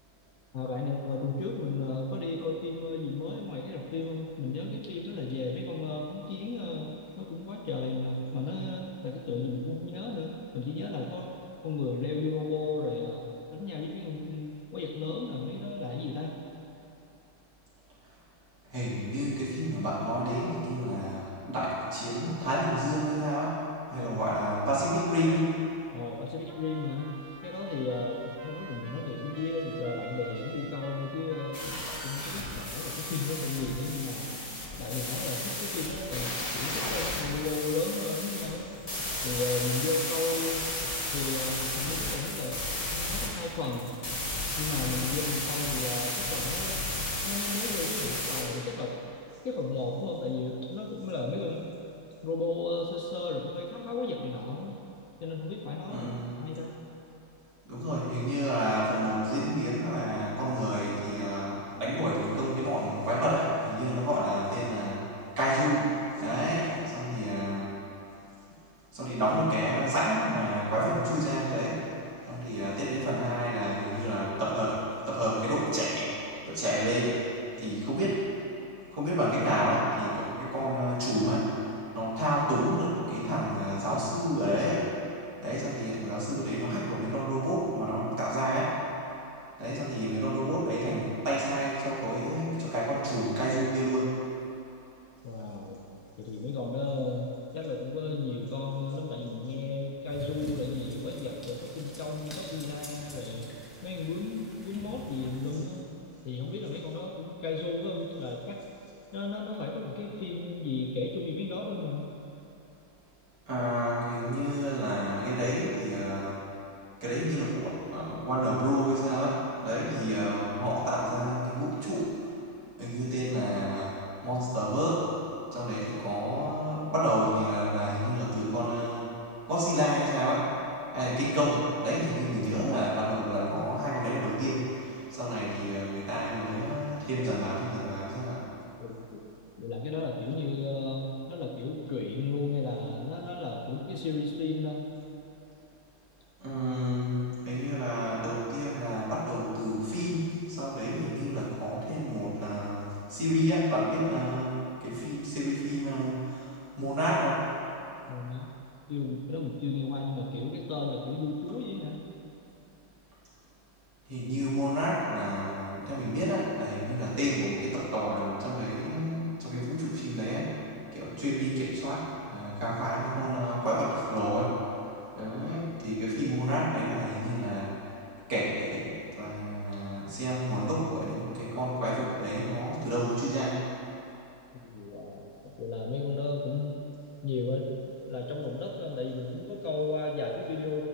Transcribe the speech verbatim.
À, bạn ơi, ờ, tuần trước mình ờ, có đi coi phim ờ, gì mới ở ngoài cái rạp phim không? Mình nhớ cái phim đó là về mấy con ờ, phóng chiến ờ, nó cũng quá trời mà, mà nó là cái tựa gì mình cũng không nhớ nữa. Mình chỉ nhớ là có con người leo vô robot rồi ờ, đánh nhau với mấy con quái vật lớn là mấy đó là cái gì ta? Hình như cái phim mà bạn nói đến hình như là Đại chiến Thái Bình Dương hay sao ấy, hay là gọi là Pacific Rim. Ồ, Pacific Rim hả? Cái đó thì ờ, hôm đó mình nói chuyện với được ờ, bạn bè cũng đi coi thôi chứ ờ, cũng không biết rõ là cái phim đó là gì nữa, nhưng mà bạn bè nói là cái phim đó là kiểu cái con robot lớn hơn với nhau á. Thì ờ, mình vô coi thì ờ, mình cũng thấy là nó có hai phần, nhưng mà mình vô mình coi thì ờ, cái phần đó nó nhớ vô cái việc là cái phần cái phần một đúng không, tại vì nó cũng là mấy con robot ờ, sơ sơ rồi cũng phải khám phá quái vật này nọ á. Cho nên không biết phải nói Ừ, là hay ta. đúng rồi, hình như là phần một diễn biến là con người thì à, đánh đuổi thành công cái bọn quái vật ấy. Hình như nó gọi là tên là Kaiju. Đấy, xong thì à, xong thì đóng một cái rãnh mà quái vật chui ra đấy. Xong thì à, tiếp đến phần hai là hình như là tập hợp tập hợp cái đội trẻ đội trẻ lên, thì không biết không biết bằng cách nào ấy, thì có cái con à, trùm ấy nó thao túng được cái thằng à, giáo sư ở đấy. Đấy, xong thì thằng giáo sư đấy nó hack vào mấy con robot mà nó tạo ra ấy. Đấy, xong thì mấy con robot đấy thành tay sai cho cái cho cái con trùm Kaiju kia luôn. Wow, vậy thì mấy con đó chắc là cũng có nhiều con lắm, tại vì mình nghe Kaizu là gì quái vật rồi có kinh công có Pina rồi mấy con bướm bướm mốt gì luôn á. Thì không biết là mấy con đó cũng Kaizu phải không, tức là chắc nó nó nó phải có một cái phim gì kể chung gì biết đó đúng không? À, hình như là cái đấy thì à, cái đấy như là của à, Warner Bros hay sao ấy. Đấy thì à, họ tạo ra cái vũ trụ hình như tên là Monsterverse. Trong đấy thì có bắt đầu thì là, là hình như là từ con à, Godzilla hay sao ấy, hay là King Kong. Đấy thì mình nhớ là ban đầu là có hai con đấy là đầu tiên, sau này thì à, người ta mới thêm dần vào thêm dần vào thế nào. Ừ. Vậy là cái đó là kiểu như ờ, nó là kiểu truyện luôn hay là nó nó là kiểu cái series phim đó? Ừm, hình như là đầu tiên là bắt đầu từ phim, sau đấy hình như là có thêm một là series ấy. Bạn biết là cái phim series phim uh, Monarch không? Rồi đó, chưa cái đó mình chưa nghe qua, nhưng mà kiểu cái tên là kiểu vui chuối vậy hả? Hình như Monarch là theo mình biết ấy, là hình như là tên của cái tập đoàn trong đấy, trong cái vũ trụ phim đấy ấy, kiểu chuyên đi kiểm soát à, khám phá những con uh, quái vật khổng lồ ấy. Đấy, thì cái phim Monarch đấy là hình như là kể và xem nguồn gốc của cái con quái vật đấy nó từ đâu chui ra. Vậy là mấy con đó cũng nhiều ấy, là trong lòng đất, tại vì mình cũng có câu qua vài cái video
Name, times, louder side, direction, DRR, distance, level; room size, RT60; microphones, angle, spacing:
voice 1, 0.5-6.9 7.2-11.3 11.6-16.3 23.9-24.2 25.9-27.1 27.4-31.6 32.0-34.4 34.8-38.7 39.2-40.7 41.1-43.9 44.6-46.9 47.2-49.0 49.4-51.6 52.2-54.7 55.2-56.1 56.4-56.8 95.2-95.8 96.2-103.5 103.8-105.9 106.2-108.6 109.1-112.0 138.8-139.2 139.6-144.9 158.1-158.5 158.9-162.0 175.1-175.5 184.5-186.8 187.2-190.8, left 3 dB, 70° left, 0 dB, 0.8 m, -34 dB
voice 2, 18.7-25.6 55.9-56.5 57.7-65.0 65.4-67.7 68.9-71.9 72.3-76.2 76.4-77.2 77.6-78.3 78.9-81.6 81.9-84.9 85.4-88.8 89.6-94.2 113.5-116.4 117.0-122.1 122.8-124.0 124.2-125.1 125.5-129.1 129.5-130.5 130.9-138.4 146.4-154.6 154.8-156.5 156.8-157.5 164.1-170.6 170.9-174.6 175.2-177.7 178.3-183.6, equal, 55° right, -9 dB, 2.7 m, -30 dB
Trumpet, 26.5-34.1, right 4 dB, 75° right, 1.3 m, -47 dB
sound 1, 31.5-48.4, left 1 dB, 25° left, 0.8 m, -34 dB
sound 2, 100.1-105.5, left 1 dB, ahead, 0.5 m, -45 dB
10.0 x 9.1 x 2.8 m, 2.9 s
omnidirectional pair, 2.2 m